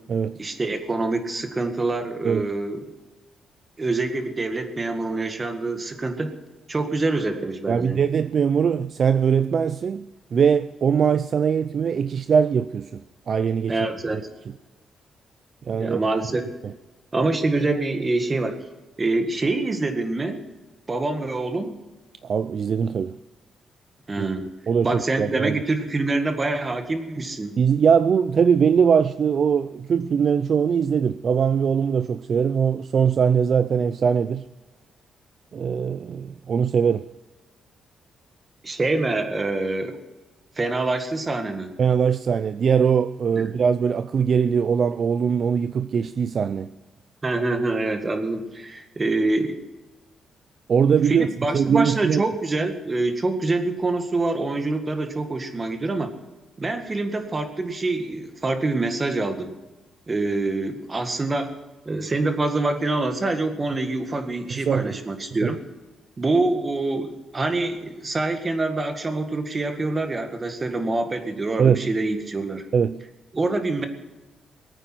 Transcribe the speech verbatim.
Evet. İşte ekonomik sıkıntılar, Evet. e, özellikle bir devlet memurunun yaşandığı sıkıntı çok güzel özetlemiş Ya bir bence. devlet memuru, sen öğretmensin ve o maaş sana yetmiyor, ek işler yapıyorsun aileni Evet, geçindirmek evet. için. Ya Yani maalesef. Ama işte güzel bir e, şey var. E, şeyi izledin mi? Babam ve oğlum. abi izledim tabii. Hı. O da Bak çok sen güzel. demek ki Türk filmlerine bayağı hakimmişsin. İz- Ya bu tabii belli başlı o Türk filmlerin çoğunu izledim. Babam ve oğlumu da çok severim. O son sahne zaten efsanedir. Ee, Onu severim. Şey mi? E, fenalaştı sahne mi? Fenabaş sahne. Diğer o e, biraz böyle akıl geriliği olan oğlunun onu yıkıp geçtiği sahne. Hı hı hı, evet anladım. E, Orada Film biliyorsun başlı başına sevgilisine çok güzel. E, çok güzel bir konusu var. Oyunculukları da çok hoşuma gidiyor ama ben filmde farklı bir şey, farklı bir mesaj aldım. E, aslında e, senin de fazla vaktini almadan sadece o konuyla ilgili ufak bir şey estağfurullah. paylaşmak Estağfurullah. istiyorum. Bu o, hani sahil kenarında akşam oturup şey yapıyorlar ya arkadaşlarıyla muhabbet ediyor. Orada bir Evet. şeyler içiyorlar. Evet. Orada bir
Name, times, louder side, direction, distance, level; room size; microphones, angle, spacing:
voice 1, 0.4-2.9 3.8-6.3 6.7-8.0 13.7-14.3 15.7-16.5 17.1-18.6 19.0-20.4 20.9-21.8 24.1-24.5 24.8-27.6 38.6-40.0 40.6-41.7 43.4-43.5 47.2-49.6 51.1-56.1 56.6-59.5 60.1-61.6 61.9-65.6 66.2-72.6 73.3-73.9, right 2 dB, 25° right, 1.8 m, -25 dB
voice 2, 7.7-13.8 15.7-16.0 22.2-23.2 24.2-24.3 24.7-25.6 27.6-34.4 35.5-37.0 41.8-46.7 50.7-51.3 51.5-52.2 64.5-65.0 65.4-65.5 71.6-71.9 72.7-73.1, right 7 dB, 50° right, 0.4 m, -21 dB
21.5 x 9.2 x 6.1 m
cardioid pair, 110°, 0 cm